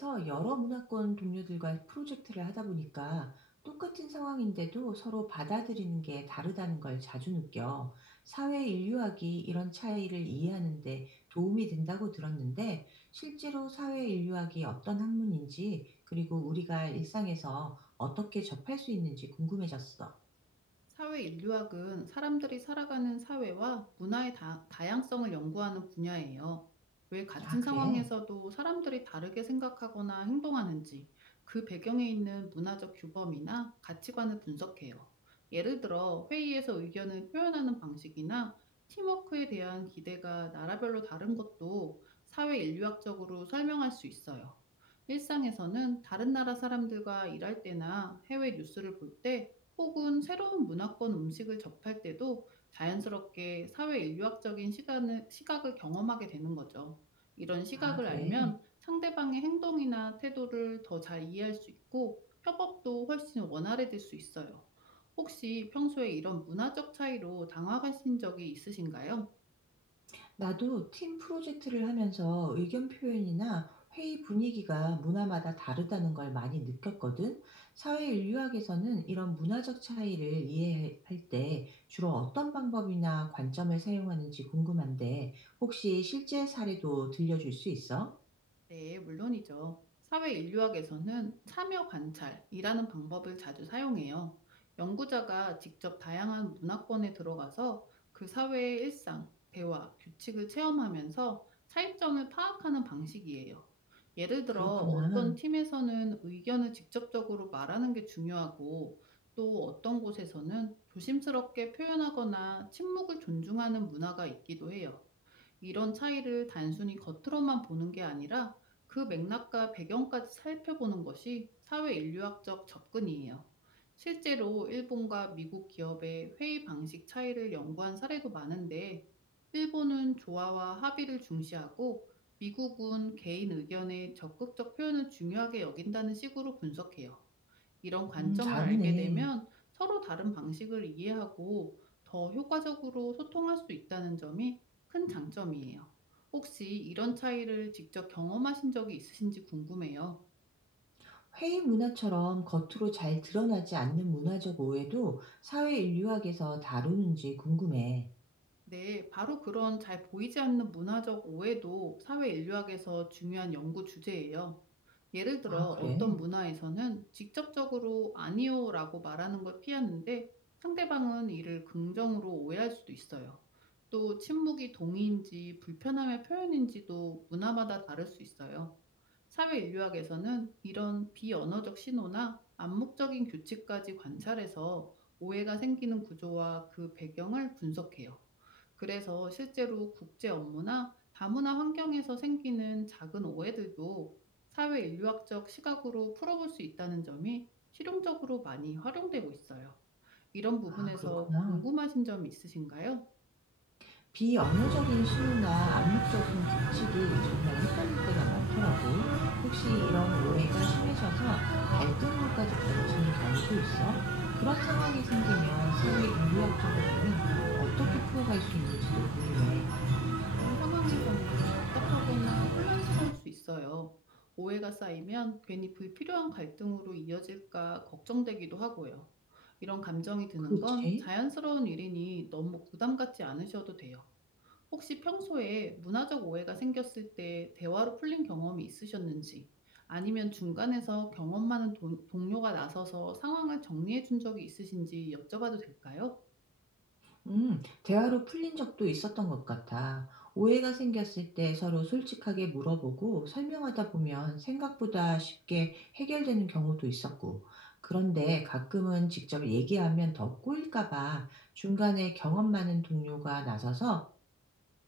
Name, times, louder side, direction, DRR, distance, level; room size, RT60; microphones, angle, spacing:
voice 1, 0.0-3.3 3.6-15.8 16.1-17.7 18.0-20.1 27.4-28.0 57.8-58.5 70.1-88.1 104.5-105.3 138.2-139.2 151.0-158.0 165.5-166.2 200.7-200.9 201.3-201.6 203.8-219.7 230.5-231.0 247.2-264.0, right 1 dB, 20° right, -3 dB, 0.9 m, -34 dB
voice 2, 21.0-26.6 27.1-31.0 31.5-35.0 35.5-38.5 39.0-41.9 42.3-44.5 45.1-49.4 49.8-52.4 52.7-56.9 57.4-58.5 58.8-61.6 61.9-62.1 62.4-64.5 64.8-69.2 88.7-89.7 90.1-94.3 94.8-97.8 98.1-99.2 99.5-99.9 100.2-101.4 101.7-103.6 104.2-108.9 109.4-110.7 110.9-114.3 114.6-115.0 115.3-118.5 118.9-123.4 124.1-129.0 129.5-132.0 132.4-134.3 134.6-137.2 137.8-139.4 139.8-141.7 142.1-144.5 144.9-145.8 146.3-150.1 158.7-164.5 165.1-170.2 170.6-173.4 173.9-175.5 175.8-178.7 179.3-184.8 185.2-188.2 188.5-189.9 190.2-190.9 191.1-194.1 194.5-197.4 197.8-199.7 200.1-203.0 220.3-221.6 221.9-223.9 224.4-229.0 229.3-234.0 234.7-239.4 239.9-246.1, right 2 dB, 40° right, 6 dB, 1.0 m, -36 dB
sound 1, 204.4-223.1, right 2 dB, 75° right, 0.9 m, -31 dB
9.9 x 3.5 x 4.2 m, 0.38 s
head